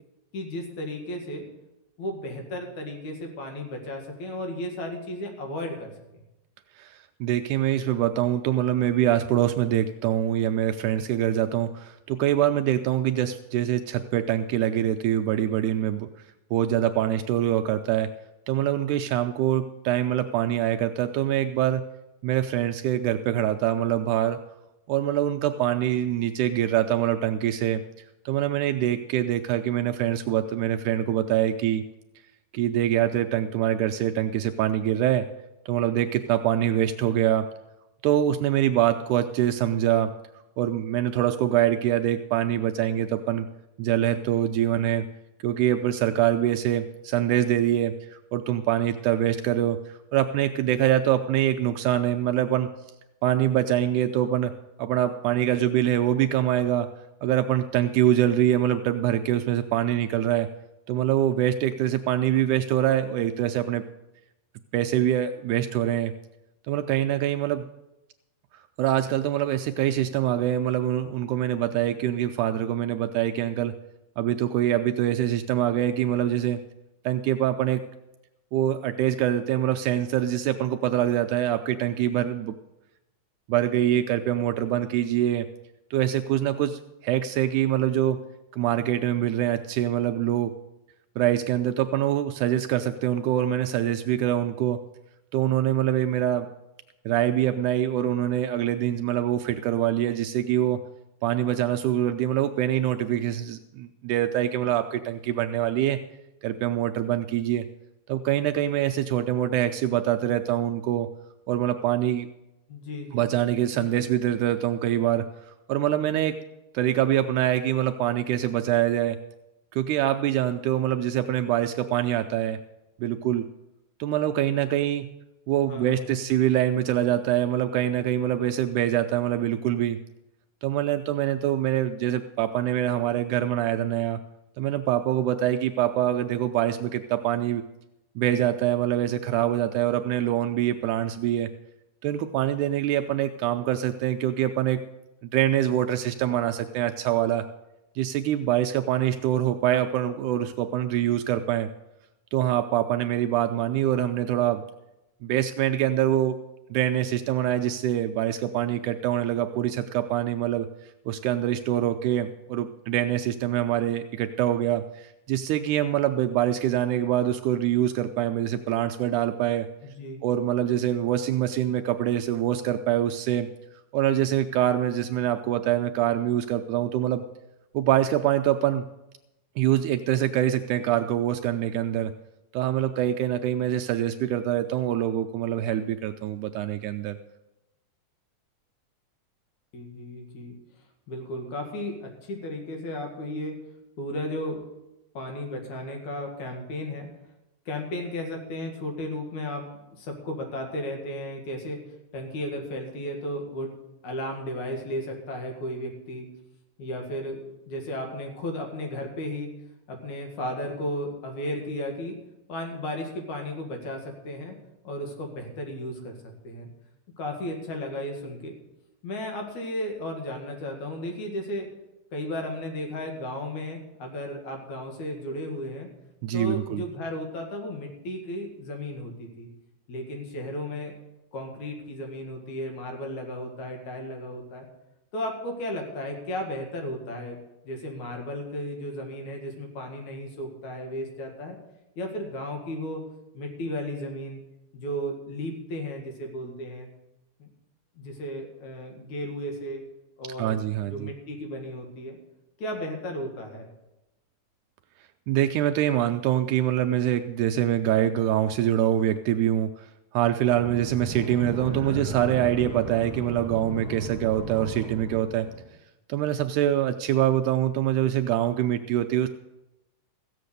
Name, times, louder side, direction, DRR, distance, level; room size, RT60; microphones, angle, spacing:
voice 1, 0.3-1.5 2.0-6.2 112.7-113.3 113.7-114.0 125.6-126.3 169.8-170.2 189.7-190.6 191.1-193.6 194.0-194.6 195.1-197.1 197.7-199.6 199.9-201.8 202.1-203.7 204.0-206.3 206.8-209.5 209.9-212.2 212.5-214.5 214.8-216.1 216.4-216.7 217.2-218.5 219.0-221.7 222.1-225.9 226.3-229.5 229.9-230.9 231.3-234.7 235.1-237.4 237.6-241.6 242.0-243.0 243.3-244.4 244.7-246.9 247.4-247.5 248.0-249.8 250.2-250.6 250.9-252.2 252.6-253.7, equal, 65° left, 2 dB, 3.2 m, -34 dB
voice 2, 6.8-16.1 16.5-18.1 18.5-21.8 22.2-24.4 24.9-27.8 28.3-31.8 32.5-35.3 35.7-37.5 38.0-40.1 40.6-43.5 43.8-45.1 45.4-47.9 48.3-52.7 53.2-54.5 54.8-56.9 57.2-60.5 60.9-63.8 64.7-66.1 66.7-67.7 68.8-73.7 74.2-76.6 77.1-77.8 78.5-82.6 83.5-85.5 85.9-88.2 88.5-90.5 91.2-94.8 95.3-96.5 97.1-100.8 101.2-106.0 106.4-107.7 108.1-111.1 111.5-112.3 113.1-115.3 115.7-116.3 116.7-119.2 119.7-122.6 123.0-123.4 124.0-125.1 125.5-130.0 130.6-134.2 134.6-137.6 138.2-141.5 142.0-144.8 145.3-147.5 148.0-151.7 152.3-154.6 155.2-156.3 156.7-160.7 161.1-169.7 170.2-173.5 173.9-177.2 177.7-178.9 179.6-182.1 182.5-187.2 226.2-226.8 250.4-251.1 255.3-259.9 260.1-265.5 266.1-269.3, right 12 dB, 80° right, 6 dB, 1.9 m, -24 dB
sound 1, 260.5-265.7, right 3 dB, 30° right, 1.3 m, -35 dB
15.0 x 7.7 x 6.6 m, 0.93 s
omnidirectional pair, 3.8 m